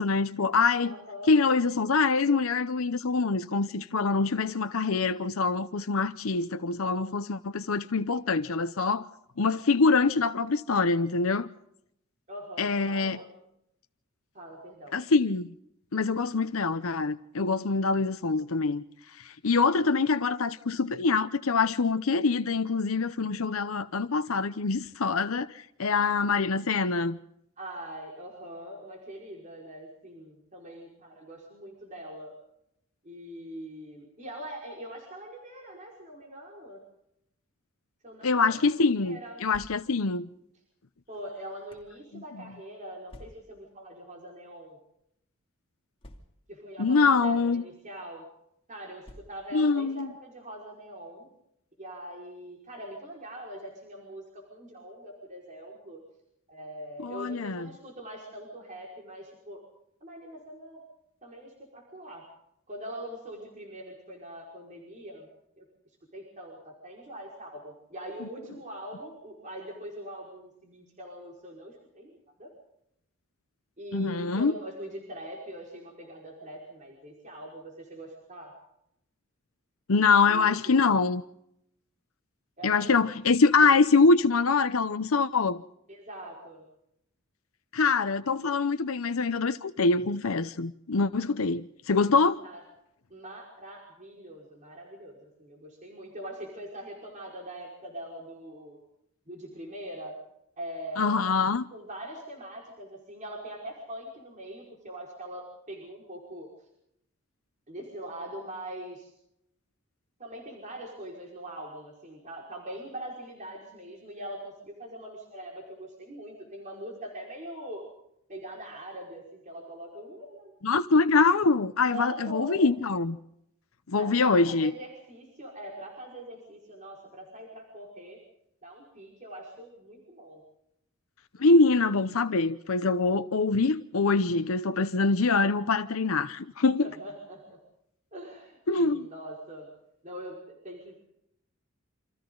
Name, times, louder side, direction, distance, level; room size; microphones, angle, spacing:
voice 1, 0.0-0.9 1.3-9.1 9.4-11.5 12.6-13.2 14.9-15.5 15.9-18.8 19.2-27.2 38.2-40.3 42.1-42.2 46.8-47.6 49.5-50.1 57.0-57.7 73.9-74.5 79.9-81.2 82.6-85.6 87.7-92.4 101.0-101.7 120.6-123.2 123.9-124.7 131.4-136.9 138.7-139.0, left 4 dB, 85° left, 0.8 m, -24 dB
voice 2, 0.8-1.3 12.3-13.3 14.3-14.9 27.6-32.3 33.0-36.8 38.0-39.4 41.1-44.8 46.5-48.2 48.7-51.3 51.8-56.0 56.5-59.6 60.0-60.8 61.2-62.2 62.7-65.3 65.6-65.7 66.1-72.5 73.8-78.5 80.3-80.8 82.6-82.9 85.9-86.6 92.4-92.6 93.1-98.8 99.3-100.2 100.6-101.4 101.7-106.5 107.7-109.1 110.2-117.8 118.3-120.5 121.9-122.6 123.9-128.2 128.6-130.4 136.8-137.6 138.1-139.7 140.0-141.0, right 1 dB, 35° right, 5.1 m, -42 dB
sound 1, 39.5-40.2 41.0-42.0 43.1-43.7 44.6-44.7 45.0-45.1 46.0-46.7 47.5-47.8 49.0-49.7, equal, 25° left, 2.7 m, -51 dB
29.0 x 26.5 x 3.9 m
head